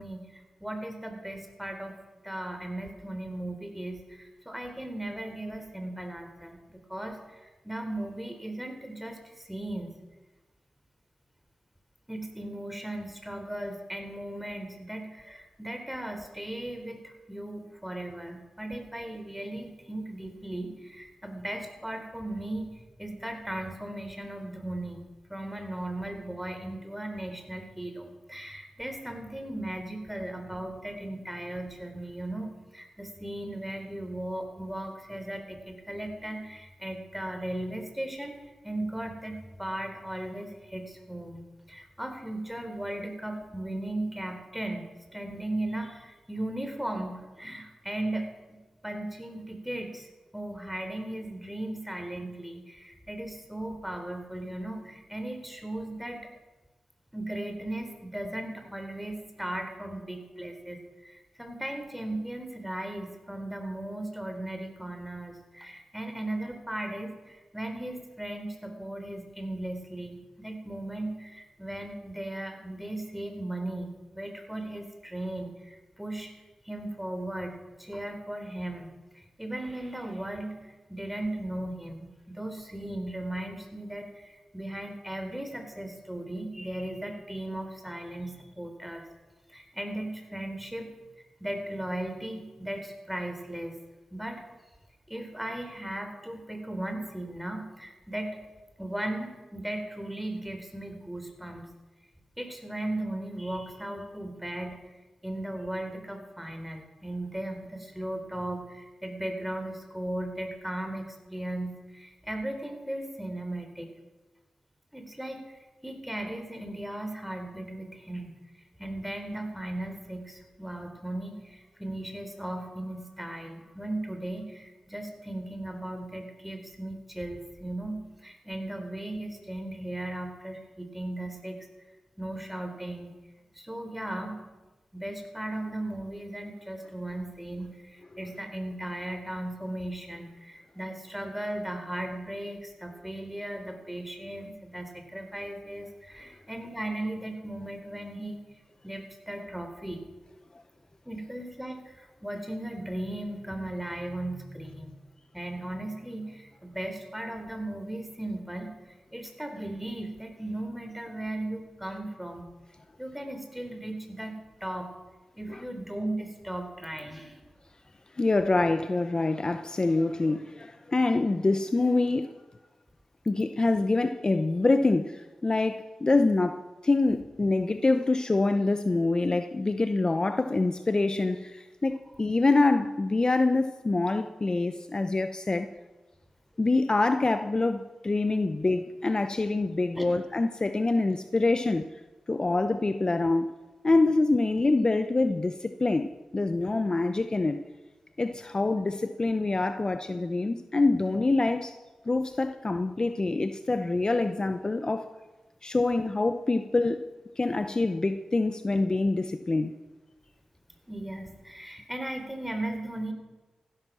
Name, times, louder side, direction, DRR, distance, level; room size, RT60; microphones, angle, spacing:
voice 1, 0.0-2.0 2.2-9.9 12.1-41.4 41.7-44.8 45.1-48.6 48.8-50.1 50.3-56.2 57.1-76.3 76.6-78.9 79.1-89.1 89.5-90.9 91.2-93.8 94.1-94.4 95.1-98.4 98.8-101.7 102.4-104.8 105.2-113.9 114.9-118.3 118.8-131.7 132.2-133.2 133.5-134.4 134.9-148.4 148.8-150.1 151.1-154.9 155.3-158.7 159.1-162.5 163.0-164.9 165.4-167.4 189.9-190.1 210.9-213.1, right 1 dB, 5° right, 5 dB, 3.8 m, -37 dB
voice 2, 168.2-172.3 173.3-185.7 186.6-191.9 192.3-193.5 193.8-197.6 198.2-201.8 202.1-205.1 205.6-207.0 207.4-209.7, left 3 dB, 40° left, 9 dB, 0.8 m, -25 dB
15.5 x 12.5 x 6.2 m, 1.1 s
cardioid pair, 40°, 2 cm